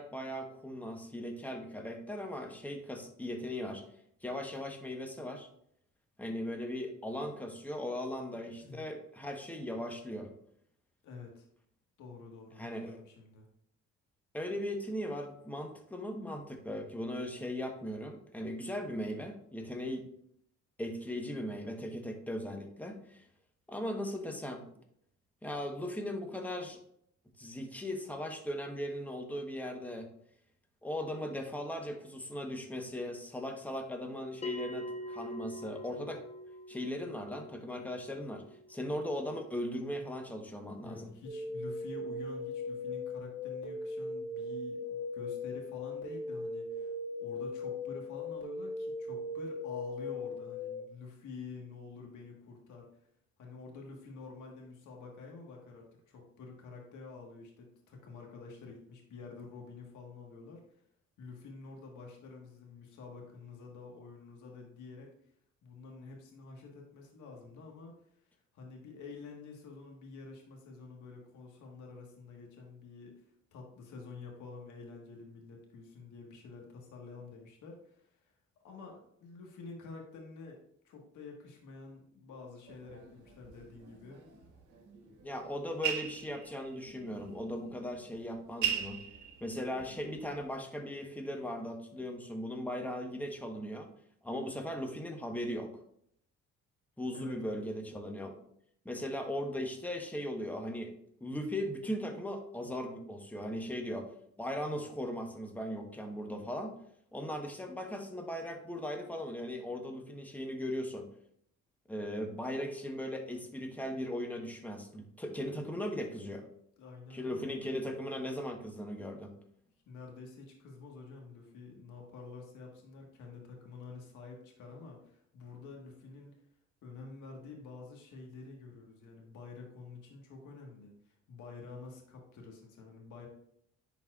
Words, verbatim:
Bayağı kurnaz, hilekar bir karakter ama şey kas yeteneği var. Yavaş yavaş meyvesi var. Hani böyle bir alan kasıyor. O alanda işte her şey yavaşlıyor. Evet. Doğru doğru. Yani Anlıyorum şimdi. öyle bir yeteneği var. Mantıklı mı? Mantıklı. Ki bunu öyle şey yapmıyorum. Yani güzel bir meyve. Yeteneği etkileyici bir meyve. Teke tekte özellikle. Ama nasıl desem, ya Luffy'nin bu kadar zeki savaş dönemlerinin olduğu bir yerde o adamı defalarca pususuna düşmesi, salak salak adamın şeylerine kanması, ortada şeylerin var lan, takım arkadaşların var. Senin orada o adamı öldürmeye falan çalışıyor olman Yani lazım. hiç Luffy'ye uyan, hiç Luffy'nin karakterine yakışan bir gösteri falan değildi hani. Orada Chopper'ı falan alıyorlar ki Chopper ağlıyor orada hani. Luffy ne olur beni kurtar. Hani orada Luffy normalde müsabakaya mı bakar artık? Chopper karakteri ağlıyor işte, takım arkadaşları gitmiş bir yerde Robin'i falan alıyorlar. Luffy'nin orada başlarım sizin müsabakanıza da oyununuza da diyerek bunların hepsini haşet etmesi lazımdı ama hani bir eğlence sezonu, bir yarışma sezonu, böyle konuşanlar arasında geçen bir tatlı sezon yapalım, eğlenceli, millet gülsün diye bir şeyler tasarlayalım demişler. Ama Luffy'nin karakterine çok da yakışmayan bazı şeyler eklemişler dediğin gibi. Ya o da böyle bir şey yapacağını düşünmüyorum. O da bu kadar şey yapmaz bunu. Mesela şey, bir tane başka bir filler vardı, hatırlıyor musun? Bunun bayrağı yine çalınıyor. Ama bu sefer Luffy'nin haberi yok. Buzlu bir Evet evet. bölgede çalınıyor. Mesela orada işte şey oluyor, hani Luffy bütün takıma azar basıyor. Hani şey diyor, bayrağı nasıl korumazsınız ben yokken burada falan. Onlar da işte bak aslında bayrak buradaydı falan oluyor. Hani orada Luffy'nin şeyini görüyorsun. Ee, bayrak için böyle espritüel bir oyuna düşmez. Ta- kendi takımına bile kızıyor. Ki Aynen öyle. Luffy'nin kendi takımına ne zaman kızdığını gördüm. Neredeyse hiç kızmaz hocam. Luffy ne yaparlarsa yapsınlar kendi takımına hani sahip çıkar ama burada Luffy'nin önem verdiği bazı şeyleri görüyoruz. Yani bayrak onun için çok önemli. Bayrağı nasıl kaptırırsın sen? Hani bay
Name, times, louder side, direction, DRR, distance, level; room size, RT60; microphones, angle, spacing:
voice 1, 0.0-3.8 4.2-5.5 6.2-10.3 12.6-13.0 14.3-20.1 20.8-23.2 23.7-24.7 25.4-26.8 27.4-30.1 30.8-36.2 36.7-41.1 85.2-89.0 89.4-93.9 94.2-95.7 97.0-98.4 98.8-100.9 101.2-104.1 104.4-106.7 107.1-111.1 111.9-116.5 117.1-119.3, equal, 5° left, 4 dB, 1.1 m, -38 dB
voice 2, 11.0-11.5 12.0-13.5 40.8-46.9 47.2-52.9 53.4-60.6 61.2-65.1 65.6-73.2 73.5-78.3 78.6-80.6 80.8-84.2 97.1-97.6 116.8-117.6 119.9-126.4 126.8-133.3, left 4 dB, 80° left, 0 dB, 1.6 m, -49 dB
Bell, 34.4-39.5, left 1 dB, 20° left, 0.5 m, -44 dB
sound 1, 41.2-50.8, left 2 dB, 60° left, 2.0 m, -39 dB
sound 2, 82.7-90.5, right 8 dB, 75° right, 1.8 m, -41 dB
10.5 x 4.2 x 2.4 m, 0.69 s
cardioid pair, 90°, 30 cm